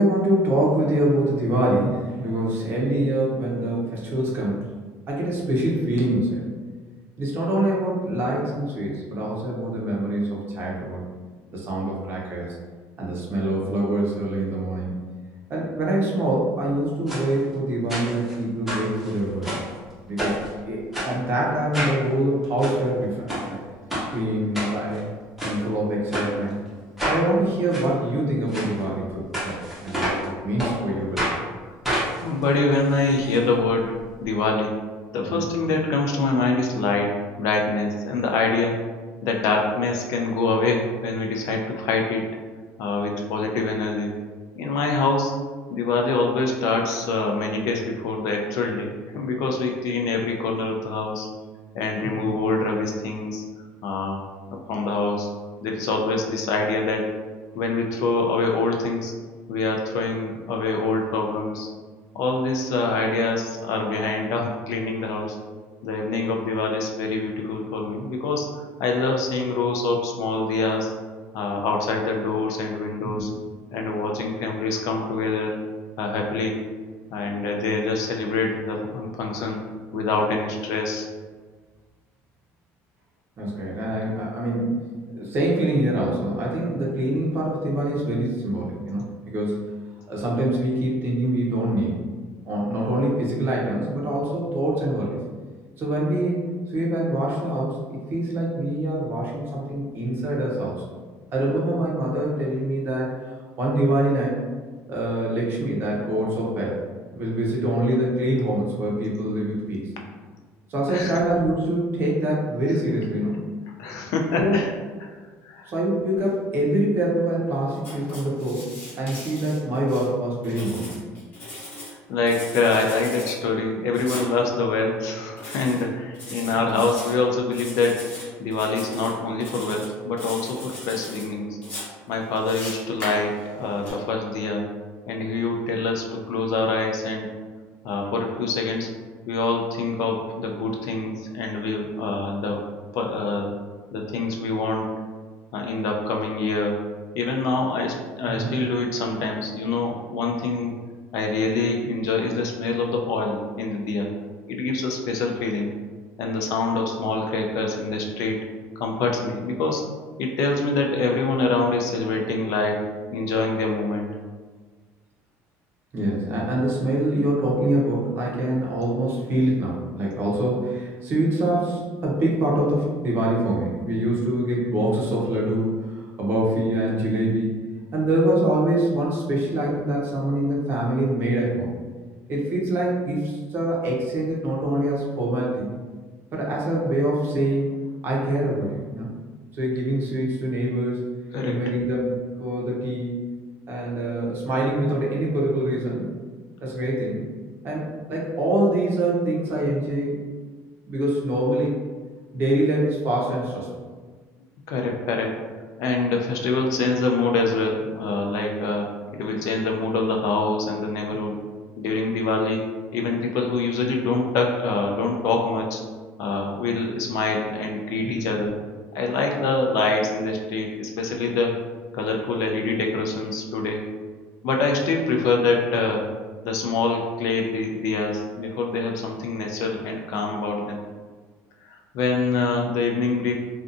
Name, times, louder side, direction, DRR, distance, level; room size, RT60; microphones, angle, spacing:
voice 1, 0.0-4.7 5.1-6.4 7.2-11.0 11.5-12.6 13.0-14.9 15.5-19.5 20.1-23.6 24.1-25.1 25.4-26.6 27.0-29.6 29.8-30.2 30.4-31.3 35.3-35.4 52.2-52.3 83.4-84.8 85.1-89.7 90.1-92.0 92.5-95.2 95.8-100.8 101.3-103.2 103.6-104.4 104.9-106.8 107.1-109.9 110.7-113.5 114.4-114.6 115.7-121.0 126.6-126.8 148.3-148.5 165.9-177.5 177.9-181.7 182.3-185.7 186.3-187.7 188.0-189.1 189.5-191.1 191.4-193.2 193.7-196.1 196.6-197.2 197.6-200.2 200.9-201.8 202.3-203.7 218.1-218.3, right 1 dB, 40° right, -3 dB, 0.7 m, -24 dB
sound 1, 17.1-17.2 17.9-18.3 18.7-19.7 20.2-20.5 20.9-21.1 21.7-22.0 22.4-22.7 23.3-23.5 23.9-24.1 24.5-25.0 25.4-25.6 26.1-26.3 27.0-27.2 27.7-27.9 28.5-28.7 29.3-30.3 30.6-30.7 31.2-31.4 31.8-33.4 33.7-33.8 34.0-34.1, equal, 5° right, 0.6 m, -28 dB
voice 2, 32.2-34.8 35.1-38.8 39.2-42.3 42.8-44.1 44.6-45.3 45.7-51.3 51.7-53.4 53.8-54.2 54.5-55.3 55.6-57.1 57.6-59.1 59.5-61.7 62.1-65.4 65.8-70.9 71.3-73.3 73.7-75.5 76.0-76.6 77.1-79.6 79.9-81.1 110.9-111.2 113.8-114.7 115.0-115.1 115.4-115.7 122.1-128.0 128.4-131.6 132.1-134.6 135.1-137.3 137.8-138.9 139.3-142.6 142.9-143.5 143.9-144.9 145.5-146.7 147.1-150.7 151.1-154.1 154.5-155.7 156.2-158.4 158.8-159.8 160.2-162.8 163.1-164.1 191.3-191.5 204.7-205.4 205.8-211.4 211.8-212.6 212.9-215.8 216.2-218.6 218.9-221.5 221.9-223.8 224.4-226.1 226.4-230.8 231.6-233.3, left 3 dB, 65° left, 2 dB, 0.4 m, -25 dB
Writing, 117.8-120.1 120.4-121.9 122.3-123.3 123.9-124.3 125.4-125.8 126.1-127.1 127.5-128.2 128.5-129.1 129.4-129.9 130.2-131.2 131.6-133.9, left 1 dB, 30° left, 1.1 m, -38 dB
2.6 x 2.3 x 2.5 m, 1.4 s
cardioid pair, 150°, 6 cm